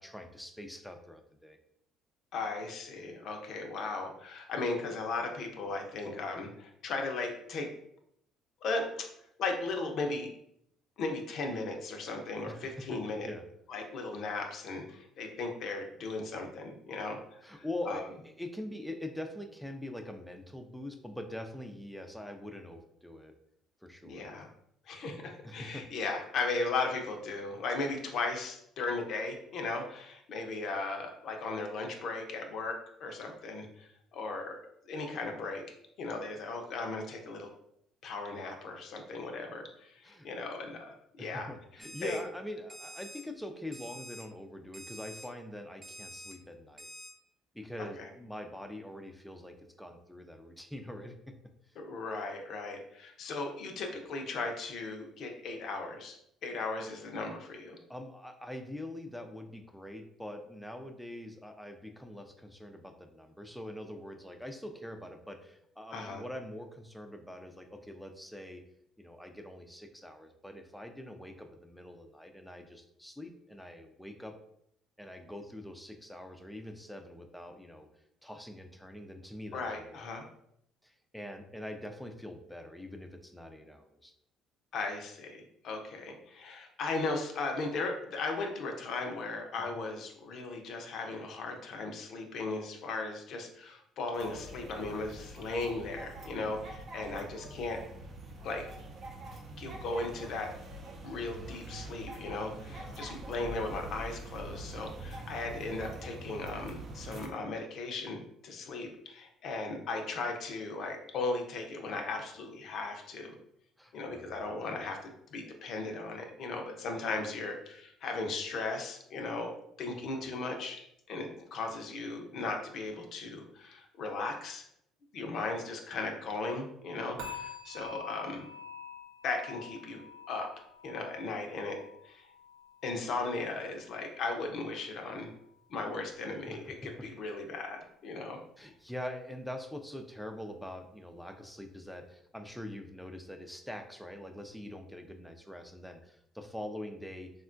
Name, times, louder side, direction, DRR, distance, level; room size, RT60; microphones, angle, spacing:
voice 1, 0.0-1.6 12.5-12.8 13.2-13.4 17.4-23.3 23.8-24.2 25.4-25.9 40.0-40.3 41.2-46.9 47.5-51.3 57.9-68.6 69.0-74.4 75.0-77.9 78.2-80.0 80.8-84.1 89.6-89.8 102.7-103.1 113.8-114.5 120.1-120.3 136.5-137.1 138.6-147.3, left 1 dB, ahead, 5 dB, 0.4 m, -44 dB
voice 2, 2.3-7.7 8.6-9.1 9.4-10.3 11.0-13.3 13.7-18.0 24.0-24.5 24.9-34.6 34.9-35.6 36.0-37.5 38.0-41.5 42.0-42.2 48.0-48.1 51.8-56.2 56.4-57.8 65.9-66.2 79.5-80.2 84.7-97.8 98.4-98.7 99.6-100.5 101.0-113.3 113.9-119.5 119.8-120.8 121.1-124.6 125.1-128.4 129.2-130.0 130.3-130.5 130.8-131.8 132.0-132.3 132.8-135.3 135.7-138.7, left 3 dB, 60° left, 3 dB, 0.6 m, -37 dB
Alarm, 41.8-42.2 42.7-43.2 43.7-44.2 44.7-45.2 45.8-46.3 46.8-47.1, right 1 dB, 30° right, 0.9 m, -47 dB
sound 1, 94.1-107.3, right 2 dB, 50° right, 0.6 m, -45 dB
sound 2, 127.2-134.3 134.6-135.0 135.4-135.6, left 5 dB, 90° right, 0.8 m, -47 dB
3.5 x 2.2 x 2.5 m, 0.73 s
supercardioid pair, 85°, 0 cm